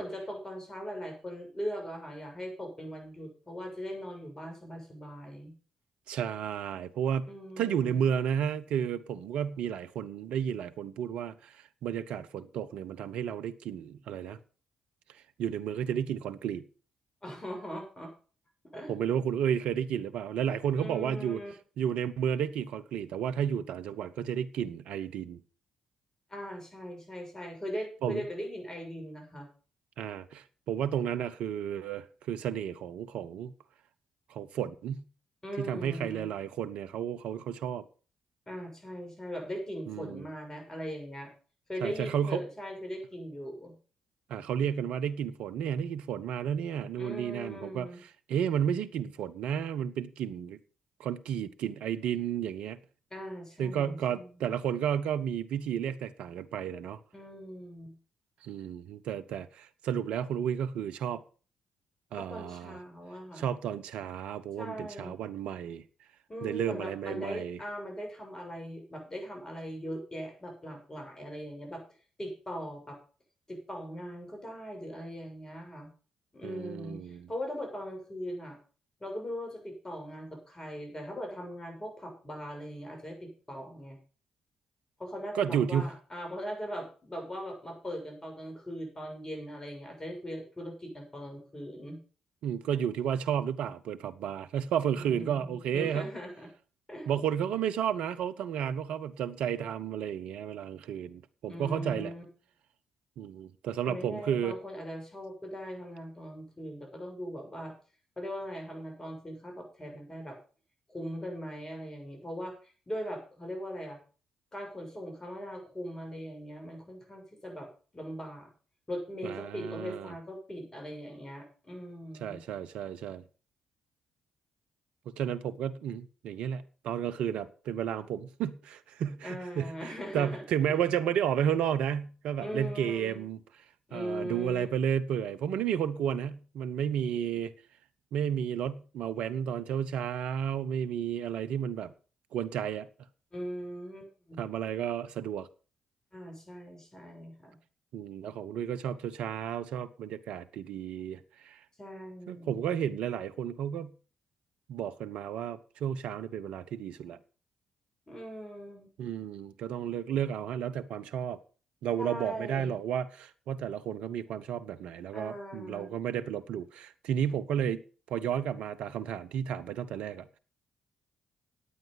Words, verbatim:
ฝนจะตกตอนเช้าหลาย ๆ คนเลือกอะค่ะ อยากให้ตกเป็นวันหยุด เพราะว่าจะได้นอนอยู่บ้านสบาย ๆ ใช่ เพราะว่าอืถ้าอยู่ในเมืองม นะครับ คือผมก็มีหลายคน ได้ยินหลายคนพูดว่า บรรยากาศฝนตกเนี่ยมันทำให้เราได้กลิ่น อะไรนะ อยู่ในเมืองก็จะได้กลิ่นคอนกรีต อ๋อ ผมไม่รู้ว่าคุณเอ๊ยเคยได้กลิ่นหรือเปล่า หลาย ๆ คนอเขาบอกว่าอยู่ ืม อยู่ในเมืองได้กลิ่นคอนกรีต แต่ว่าถ้าอยู่ต่างจังหวัดก็จะได้กลิ่นไอดิน อา ใช่ ๆ ๆ เคยได้ เคยได้ แต่ผม ได้กลิ่นไอดินน่ะค่ะ อา ผมว่าตรงนั้นน่ะ คือ คือเสน่ห์ของ ของ ของฝน อืที่ทำให้ใครหลม าย ๆ คนเนี่ยเขา เขา เขาชอบ อา ใช่ ๆ แบบได้กลิ่นอืฝนมาม แล้ว อะไรอย่างเงี้ย เคยใได้ชย่ ิน ๆ เขา เคเขา ย ใช่ เคยได้กลิ่นอยู่ อา เขาเรียกกันว่าได้กลิ่นฝนเนี่ย ได้กลิ่นฝนมาแล้วเนี่ย นอูื่นนี่นั่น ผมก็ ม เอ๊ะ มันไม่ใช่กลิ่นฝนนะ มันเป็นกลิ่นคอนกรีต กลิ่นไอดิน อย่างเงี้ย อา ใชซึ่งก็ ก็ ่ ๆ แต่ละคนก็ ก็มีวิธีเรียกแตกต่างกันไปอะเนาะ อืม อืม แต่ แต่สรุปแล้วคุณอุ๊ยก็คือชอบ อ่า ชอบตอนเช้าอะค่ะ ชอบตอนเช้า เพราะใชว่ามันเป็นเช้า่ วันใหม่ อืม ได้เริเ่หมือนแบมอะไรใบมันได้ หม่ อา ๆ มันได้ทำอะไร แบบได้ทำอะไรเยอะแยะแบบหลากหลาย อะไรอย่างเงี้ย แบบติดต่อแบบ ติดต่องานก็ได้ หรืออะไรอย่างเงี้ยค่ะ อือืม เพราะม ว่าถ้าเกิดตอนกลางคืนน่ะ เราก็ไม่รู้ว่าจะติดต่องานกับใคร แต่ถ้าเกิดทำงานพวกผับบาร์ อะไรอย่างเงี้ย อาจจะได้ติดต่อไง เพราะเขาน่าก็อยจะแบบู่ทวี่่ า อา เพราะเขาน่าจะแบบ แบบว่าแบบมาเปิดกันตอนกลางคืน ตอนเย็น อะไรอย่างเงี้ย อาจจะได้คุยธุรกิจกันตอนกลางคืน อืม ก็อยู่ที่ว่าชอบหรือเปล่า เปิดผับบาร์ ถ้าชอบกลางอืคืนก็โอเคครับ ม บางคนเขาก็ไม่ชอบนะ เขาทำงานเพราะเขาแบบจำใจทำ อะไรอย่างเงี้ย เวลากลางคืน ผอืมก็เข้าใจแหละ ม อืม แต่สำหรับไม่แน่ ผมคือ บางคนอาจจะชอบก็ได้ทำงานตอนกลางคืน แต่ก็ต้องดูแบบว่า เขาเรียกว่าไง ทำงานตอนกลางคืนค่าตอบแทนมันได้แบบคุ้มกันไหม อะไรอย่างงี้ เพราะว่าด้วยแบบ เขาเรียกว่าอะไรอะ การขนส่งคมนาคม อะไรอย่างเงี้ย มันค่อนข้างที่จะแบบลำบาก รถเมอล์ก็ปิด รถไฟฟ้าา ก็ปิด อะไรอย่างเงี้ย อืใชม ่ ๆ ๆ ๆ เพราะฉะนั้นผมก็ อืม อย่างงี้แหละ ตอนกลางคืนอะเป็นเวลาของผม อา แต่ถึงแม้ว่าจะไม่ได้ออกไปข้างนอกนะ ก็แบอืบเล่นเกม ม เอ่อ อืดูอะไรไปม เรื่อยเปื่อย เพราะมันไม่มีคนกวนนะ มันไม่มี ไม่มีรถมาแว้นตอนเช้า ๆ ไม่มีอะไรที่มันแบบกวนใจอะ อืทม ำอะไรก็สะดวก อา ใช่ ๆ ค่ะ อืม แล้วของคุณด้วยก็ชอบเช้า ๆ ชอบบรรยากาศดี ใชๆ ซึ่งผม่ ก็เห็นหลาย ๆ คนเขาก็บอกกันมาว่า ช่วงเช้าเนี่ยเป็นเวลาที่ดีสุดแล้ว อืม อืม ก็ต้องเลือก เลือกเอาครับ แล้วแต่ความชอบ เรา ใชเราบอกไม่ได้หรอ่ กว่า ว่าแต่ละคนเขามีความชอบแบบไหน แล้วอก็ อืม เราา ก็ไม่ได้ไปลบหลู่ ทีนี้ผมก็เลย พอย้อนกลับมาตามคำถามที่ถามไปตั้งแต่แรกอะ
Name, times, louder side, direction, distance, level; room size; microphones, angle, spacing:
voice 1, 0.0-5.5 7.3-8.1 17.2-18.1 18.7-18.9 20.8-21.5 26.3-29.5 35.4-36.3 38.5-41.3 41.7-43.7 47.0-48.0 53.1-54.3 57.1-57.9 62.1-63.5 64.6-65.2 66.3-71.8 72.2-73.0 73.5-75.9 76.3-78.6 79.0-84.0 85.0-92.0 94.9-96.5 96.9-97.1 101.5-102.2 103.8-107.7 108.2-110.4 110.9-114.0 114.5-117.7 117.9-118.5 118.9-122.4 129.2-130.4 130.7-130.8 132.4-133.2 133.9-134.6 143.3-144.4 146.1-147.6 151.8-152.5 158.1-158.9 162.0-162.7 165.1-165.9, equal, 25° left, 6.8 m, -40 dB
voice 2, 6.1-7.3 7.6-14.4 15.4-16.6 18.9-21.4 21.8-25.4 28.0-28.2 30.0-33.5 34.3-35.0 35.6-37.8 39.9-40.3 41.8-42.4 44.3-50.6 51.0-52.8 53.6-57.0 58.4-61.2 62.1-62.8 63.4-65.8 66.4-67.6 76.4-77.3 85.3-85.9 92.4-96.1 97.1-102.1 103.2-104.6 119.2-120.1 122.1-123.2 125.2-133.4 133.9-137.5 138.1-141.9 142.3-142.9 144.4-145.5 147.9-151.6 152.3-153.9 154.7-157.2 159.0-161.4 161.8-167.8 168.1-170.3, right 9 dB, 70° right, 0.8 m, -32 dB
11.0 x 9.1 x 5.7 m
hypercardioid pair, 45°, 2 cm